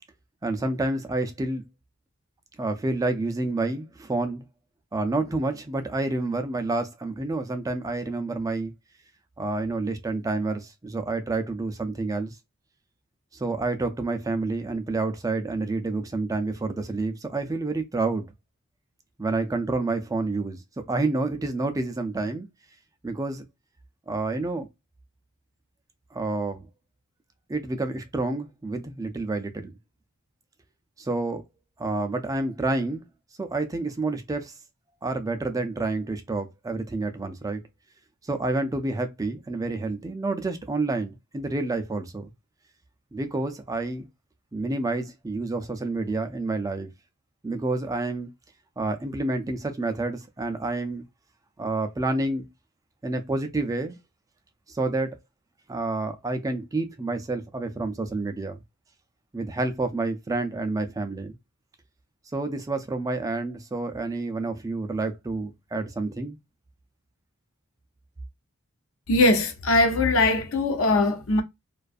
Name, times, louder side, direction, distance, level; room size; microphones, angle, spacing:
voice 1, 0.4-1.6 2.6-4.5 4.9-8.7 9.4-12.4 13.3-18.3 19.2-20.6 20.9-22.5 23.0-23.4 24.1-24.7 26.1-26.7 27.5-29.7 31.0-31.4 31.8-33.0 33.4-34.5 35.0-37.6 38.2-42.3 43.1-44.1 44.5-46.9 47.4-48.3 48.8-51.0 51.6-52.4 53.0-54.0 54.7-55.2 55.7-58.6 59.3-61.3 62.3-66.4, right 2 dB, 15° right, 0.3 m, -29 dB
voice 2, 69.1-71.4, left 2 dB, 65° left, 0.6 m, -21 dB
2.4 x 2.3 x 2.4 m
head